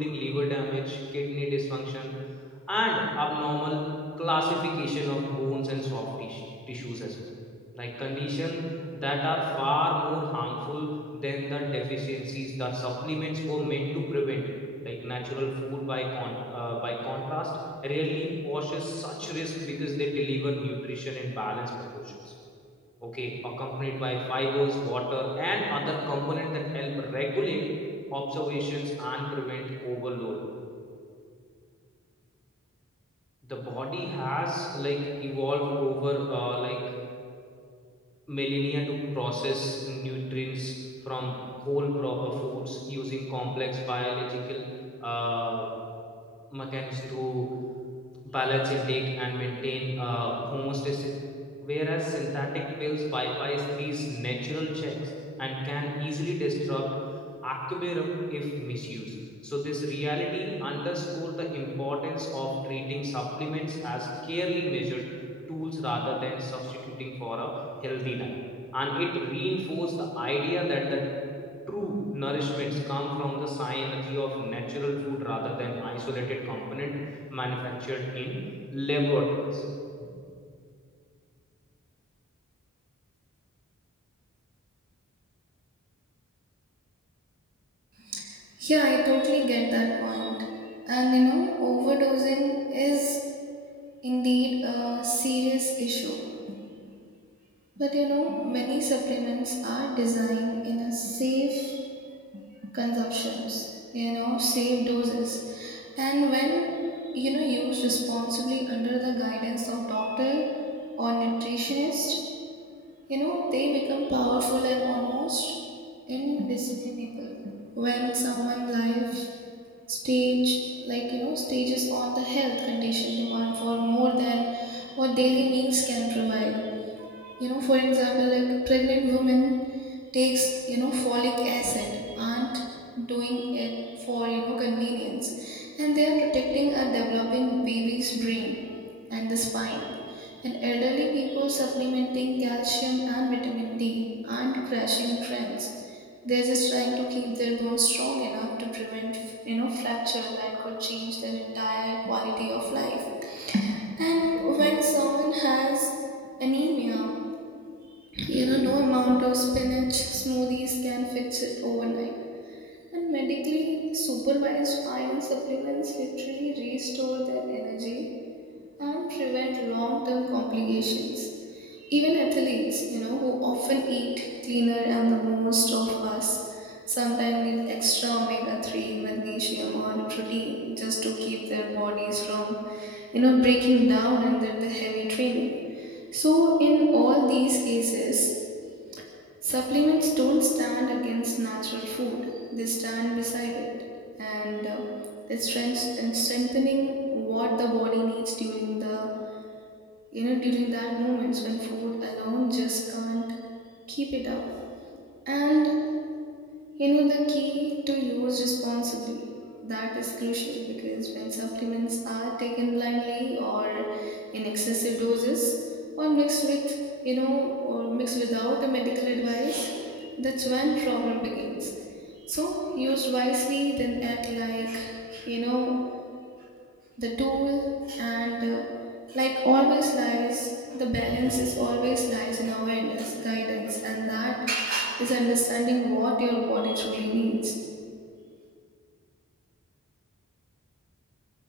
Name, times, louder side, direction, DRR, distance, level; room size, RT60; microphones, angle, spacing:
voice 1, 0.0-2.1 2.7-3.8 4.2-6.4 6.7-7.2 7.7-8.6 8.9-14.4 14.8-17.6 17.8-22.3 23.0-27.7 28.1-30.4 33.4-36.9 38.3-40.7 41.0-44.7 45.0-45.7 46.5-47.5 48.2-51.1 51.6-55.1 55.4-57.0 57.4-59.2 59.4-65.0 65.5-68.3 68.7-71.1 71.7-77.0 77.3-78.4 78.7-79.6, equal, 5° left, -2 dB, 4.8 m, -30 dB
voice 2, 88.0-90.5 90.9-93.2 94.0-96.2 97.8-101.9 102.7-110.6 111.0-112.2 113.1-115.5 116.1-119.3 119.9-132.6 133.0-138.8 139.1-155.9 156.4-157.1 158.1-162.1 162.5-168.1 168.8-188.3 189.4-193.7 194.2-194.8 195.3-199.1 200.1-203.4 203.9-204.4 205.3-205.8 206.8-209.2 209.6-215.5 216.0-216.8 217.0-221.7 222.2-225.8 227.0-228.6 229.1-237.5, right 1 dB, 40° right, -1 dB, 3.0 m, -27 dB
25.0 x 16.0 x 9.0 m, 2.3 s
head